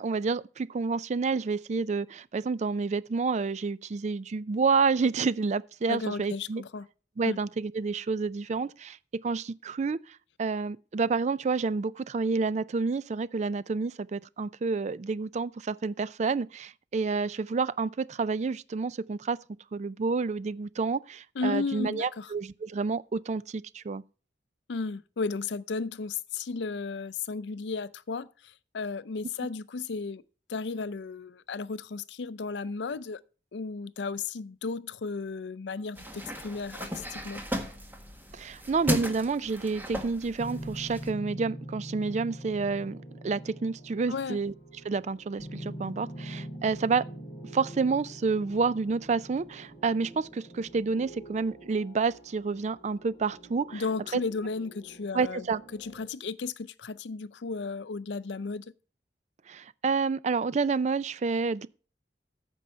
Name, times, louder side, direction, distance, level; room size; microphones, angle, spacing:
voice 1, 0.0-6.6 7.2-19.4 19.7-24.0 38.3-43.0 43.2-44.5 44.8-47.0 47.5-53.8 54.1-54.2 55.1-55.6 59.5-61.7, right 4 dB, 40° right, 0.4 m, -29 dB
voice 2, 5.9-6.9 7.2-7.4 21.4-22.3 24.7-30.2 30.5-33.2 33.5-37.4 44.1-44.4 53.7-55.5 55.7-58.6, left 4 dB, 85° left, 0.5 m, -34 dB
sound 1, 36.0-41.1, equal, 10° right, 1.5 m, -36 dB
sound 2, 40.4-56.0, right 1 dB, 20° left, 4.7 m, -44 dB
14.0 x 5.4 x 4.4 m
head